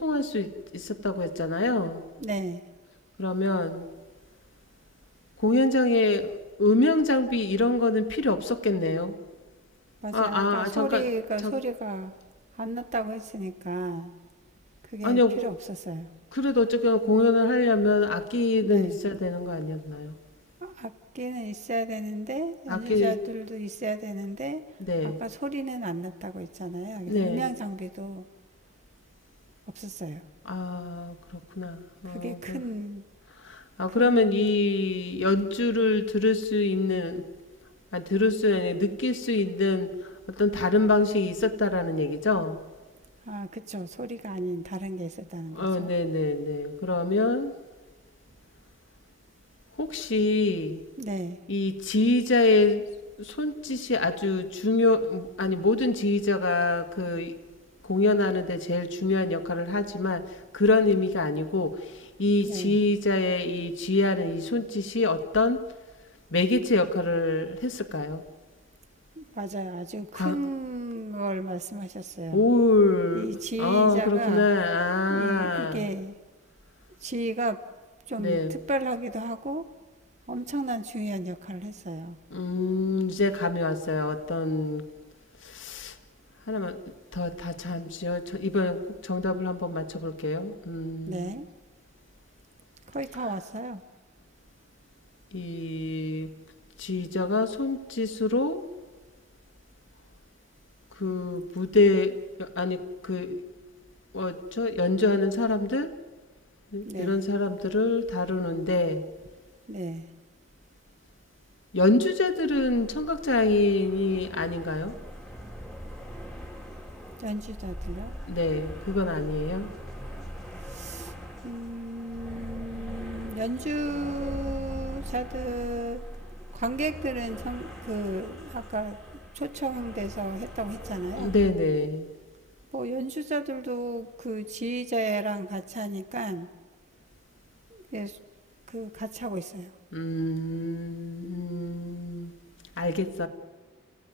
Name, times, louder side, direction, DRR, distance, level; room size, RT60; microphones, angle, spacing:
voice 1, 0.0-2.0 3.2-3.9 5.4-9.2 10.1-11.0 11.4-11.5 15.0-15.5 16.3-20.1 22.7-23.1 24.8-25.2 27.1-27.5 30.5-32.6 33.4-37.2 37.9-40.1 40.4-42.6 45.5-47.5 49.8-50.8 51.5-52.8 53.2-57.3 57.8-60.2 60.5-65.6 66.3-68.2 70.1-70.4 72.3-73.3 73.6-75.9 78.2-78.5 82.3-84.8 85.4-86.0 86.5-86.8 87.1-91.3 95.3-96.3 96.8-98.6 101.0-103.4 104.1-105.9 106.7-109.0 111.7-114.9 118.3-119.7 131.1-132.1 139.9-142.3 142.8-143.3, left 2 dB, 70° left, 7 dB, 1.8 m, -25 dB
voice 2, 2.2-2.6 10.0-12.1 12.5-14.1 14.9-16.1 18.6-19.0 20.6-24.6 25.0-28.2 29.8-30.2 32.0-33.0 34.0-34.5 43.2-45.9 51.0-51.4 62.4-62.8 69.2-72.4 73.1-74.5 75.1-76.2 77.0-77.6 78.1-79.6 80.3-82.2 91.1-91.5 92.9-93.8 106.8-107.2 109.7-110.0 117.2-118.1 120.7-121.1 121.4-126.0 126.5-129.0 129.3-131.3 132.7-136.5 137.7-138.2 138.7-139.7, right 1 dB, 35° right, 11 dB, 1.2 m, -33 dB
sound 1, 112.5-131.5, equal, ahead, 2.8 m, -41 dB
30.0 x 17.0 x 9.4 m, 1.3 s
head